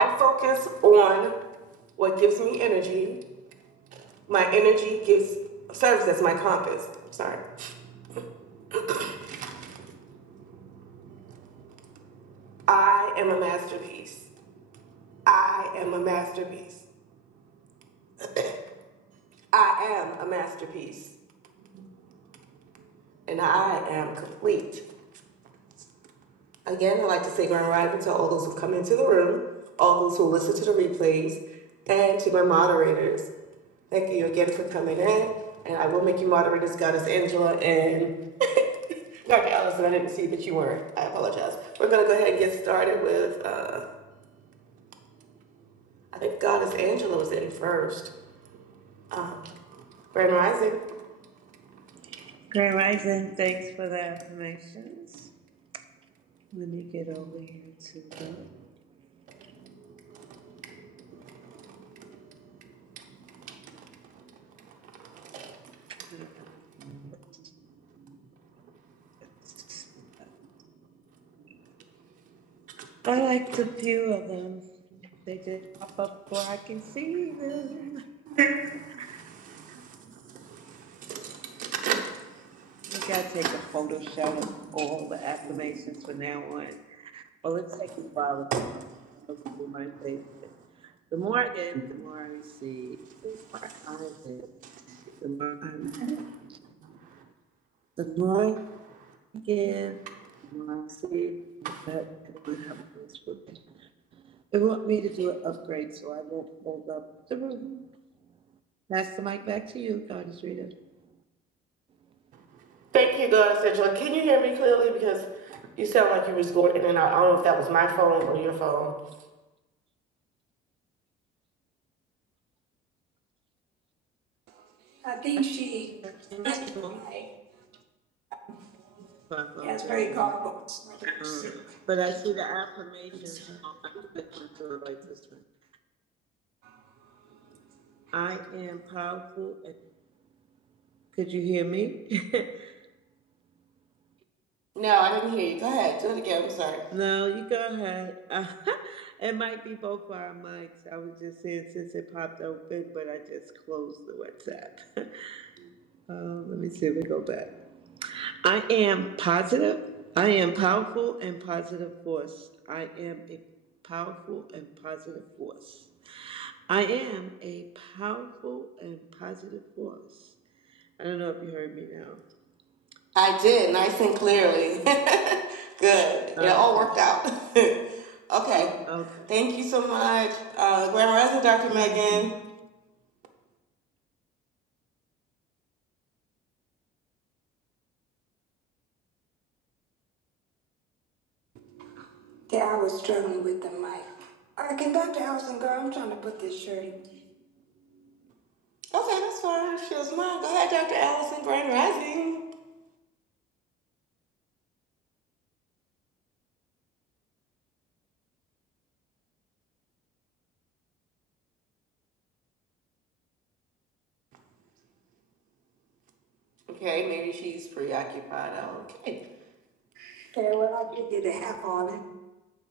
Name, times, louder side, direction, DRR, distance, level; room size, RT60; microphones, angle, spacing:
voice 1, 0.0-1.3 2.0-3.2 4.3-5.3 5.7-6.8 7.1-7.7 8.1-8.2 8.7-9.9 11.0-11.1 12.7-14.1 15.3-16.6 18.2-18.5 19.5-20.9 23.3-24.6 26.7-29.4 29.8-31.3 31.9-33.2 33.9-35.3 35.6-38.1 38.4-38.6 38.9-43.8 46.1-48.0 49.1-49.5 50.1-50.8 58.1-58.3 63.5-63.6 65.3-65.5 76.3-76.5 78.3-79.8 80.5-80.8 81.1-82.2 82.8-83.5 84.2-84.5 85.4-85.6 88.5-88.6 89.4-89.5 95.8-96.1 112.9-118.9 144.8-146.8 173.1-178.7 179.3-182.3 198.9-202.4 216.8-218.0 218.3-219.1, right 6 dB, 55° right, 5 dB, 0.8 m, -24 dB
voice 2, 52.0-55.3 56.5-58.5 66.1-66.5 66.8-67.2 69.5-69.8 73.1-74.6 75.3-75.6 76.0-78.0 79.0-79.2 82.9-84.5 84.7-87.9 88.1-88.5 89.3-90.5 91.1-93.0 93.2-94.5 95.2-96.2 96.5-96.6 98.0-98.6 99.3-100.0 100.4-103.6 104.5-107.0 107.3-107.8 108.9-110.7 126.0-126.9 129.3-130.3 131.2-131.5 131.9-135.4 138.1-139.7 141.2-142.7 146.9-153.4 153.7-154.7 155.0-155.5 156.1-163.4 163.8-170.0 171.0-172.2 176.4-176.9 178.9-179.3 181.7-182.3, right 8 dB, 35° right, 10 dB, 0.4 m, -32 dB
voice 3, 125.0-126.6 126.9-127.3 128.5-129.2 129.6-131.8 133.1-133.6 134.3-134.4 136.6-137.6 191.6-197.2 220.0-222.0, right 8 dB, 90° right, 7 dB, 0.8 m, -31 dB
8.6 x 4.1 x 5.7 m, 1.1 s
cardioid pair, 160°, 16 cm